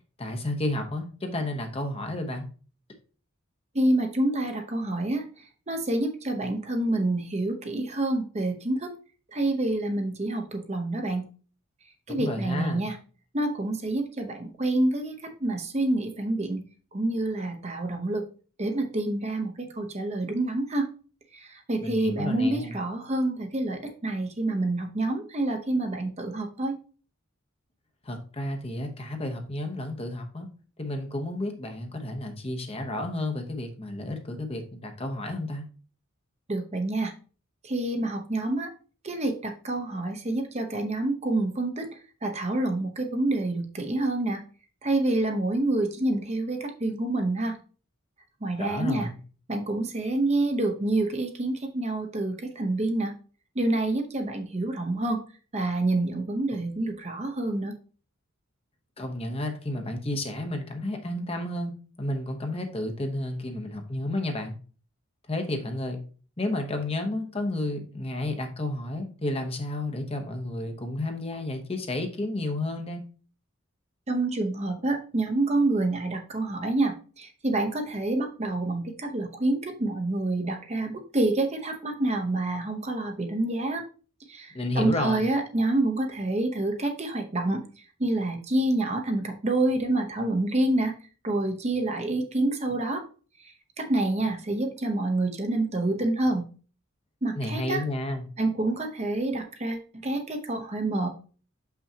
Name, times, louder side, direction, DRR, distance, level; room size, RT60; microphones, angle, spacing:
voice 1, 0.2-2.5 12.1-12.9 21.8-22.8 28.0-30.5 30.8-35.6 48.5-49.1 59.0-61.7 62.0-64.5 65.3-66.0 66.4-73.0 84.5-85.2 97.4-98.3, left 1 dB, 30° left, 5 dB, 0.8 m, -31 dB
voice 2, 3.7-5.2 5.7-8.9 9.3-11.2 12.1-13.0 13.3-16.6 16.9-18.2 18.6-20.9 21.3-26.8 36.5-37.1 37.6-38.7 39.0-44.4 44.8-47.6 48.4-49.1 49.5-53.1 53.6-55.2 55.5-57.7 74.1-83.8 84.3-87.6 88.0-90.9 91.2-93.0 93.8-96.4 97.2-97.8 98.4-101.1, right 2 dB, 30° right, 4 dB, 0.8 m, -27 dB
6.1 x 5.8 x 2.8 m, 0.38 s
head